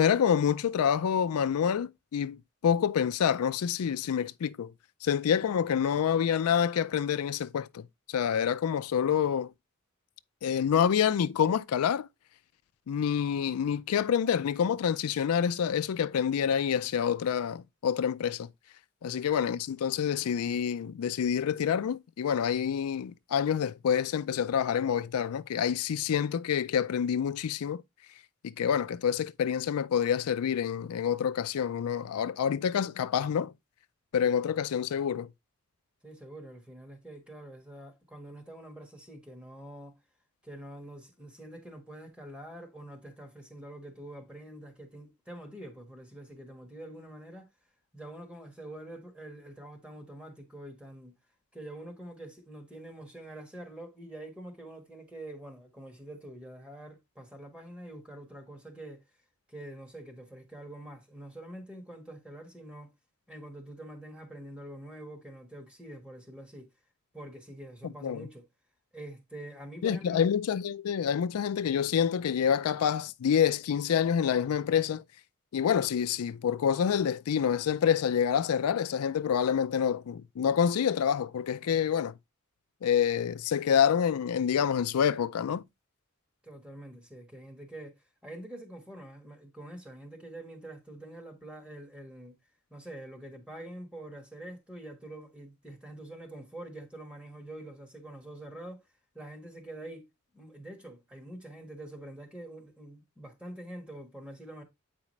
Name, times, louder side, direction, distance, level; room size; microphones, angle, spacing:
voice 1, 0.0-4.7 5.0-9.5 10.4-12.1 12.9-18.5 19.0-27.8 28.4-33.5 34.1-35.3 68.0-68.3 69.8-75.0 75.5-82.1 82.8-85.6, left 8 dB, 90° left, 0.4 m, -27 dB
voice 2, 36.0-39.9 40.4-47.5 47.9-51.1 51.5-59.0 59.5-62.9 63.3-66.7 67.1-68.5 68.9-70.2 81.6-81.8 86.4-88.0 88.2-92.3 92.7-98.8 99.1-100.1 100.3-104.6, right 1 dB, 5° right, 1.4 m, -45 dB
8.4 x 4.9 x 3.0 m
head